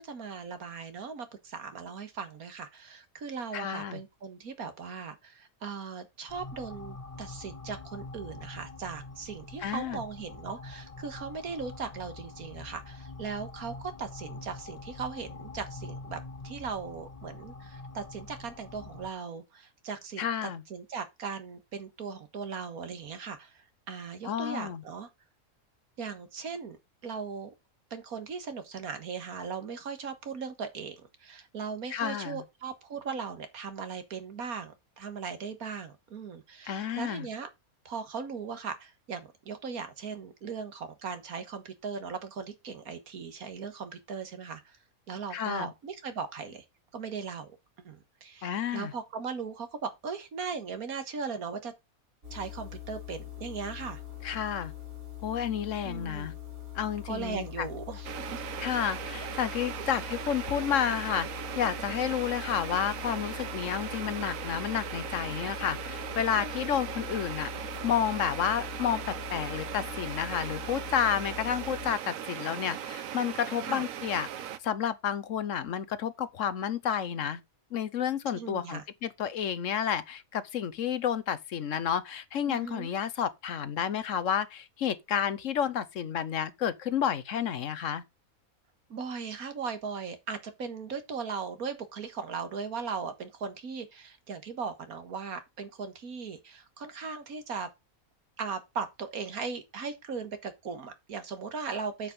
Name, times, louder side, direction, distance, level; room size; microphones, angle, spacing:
voice 1, 0.0-16.2 16.4-25.1 26.0-27.5 27.9-37.5 37.9-44.8 45.1-46.6 46.9-47.6 47.8-51.7 52.3-54.0 55.8-56.3 57.0-58.4 59.2-59.3 66.4-66.8 73.6-73.8 78.3-78.8 82.5-82.9 88.9-97.7 98.4-102.1, right 5 dB, 85° right, 2.0 m, -38 dB
voice 2, 3.5-4.0 9.6-10.0 20.2-20.6 24.2-24.8 31.9-32.4 36.7-37.3 45.3-45.7 48.4-48.9 54.2-54.7 55.2-56.3 56.7-57.7 58.6-61.3 61.6-67.5 67.8-74.3 74.6-77.4 77.7-88.0, left 8 dB, 65° left, 1.1 m, -31 dB
sound 1, 6.3-19.1, left 3 dB, 30° left, 0.9 m, -45 dB
sound 2, 52.2-71.9, left 12 dB, 55° right, 3.1 m, -43 dB
sound 3, 58.0-74.6, right 10 dB, 70° right, 1.1 m, -39 dB
8.6 x 5.1 x 5.3 m
omnidirectional pair, 1.5 m